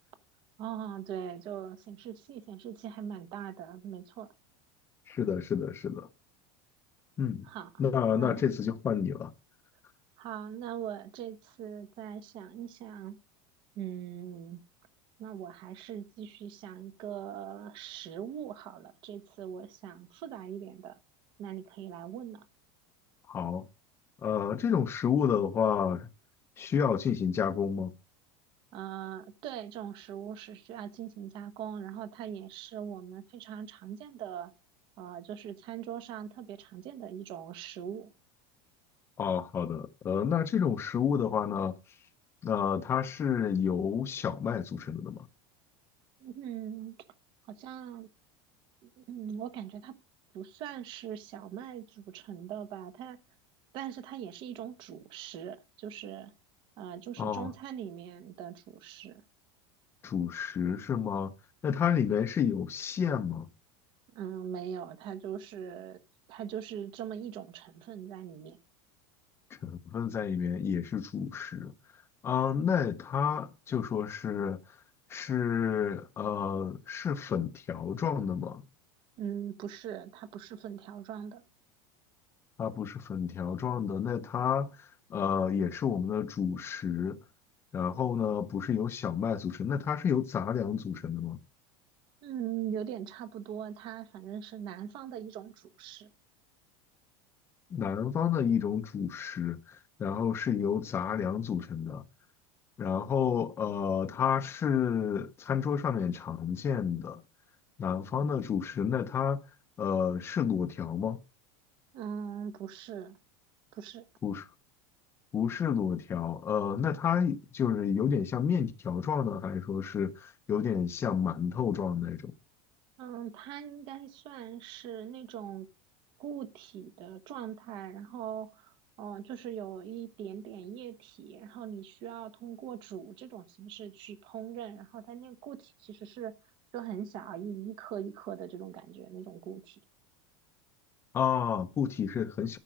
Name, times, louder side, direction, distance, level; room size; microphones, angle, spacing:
voice 1, 0.6-4.3 7.4-7.8 8.1-8.4 10.2-13.2 13.7-14.6 15.2-21.0 21.4-22.4 28.7-34.5 35.0-38.1 46.2-47.0 47.5-48.1 48.8-50.0 50.3-53.2 53.7-56.3 56.8-59.2 64.1-66.0 66.3-68.6 79.2-81.4 92.2-96.1 111.9-113.2 113.7-114.1 123.0-125.7 126.2-136.3 136.7-139.8, right 9 dB, 35° right, 1.1 m, -41 dB
voice 2, 5.1-6.1 7.2-7.5 7.8-9.3 23.3-23.7 24.2-26.1 26.6-27.9 39.2-41.7 42.4-45.3 57.2-57.5 60.0-61.3 61.6-63.5 69.6-71.7 72.2-74.6 75.1-78.6 82.6-87.2 87.7-91.4 97.7-102.0 102.8-107.2 107.8-109.4 109.8-111.2 114.2-114.5 115.3-122.3 141.1-142.6, left 7 dB, 20° left, 0.8 m, -30 dB
14.0 x 5.2 x 6.2 m
supercardioid pair, 175°, 14 cm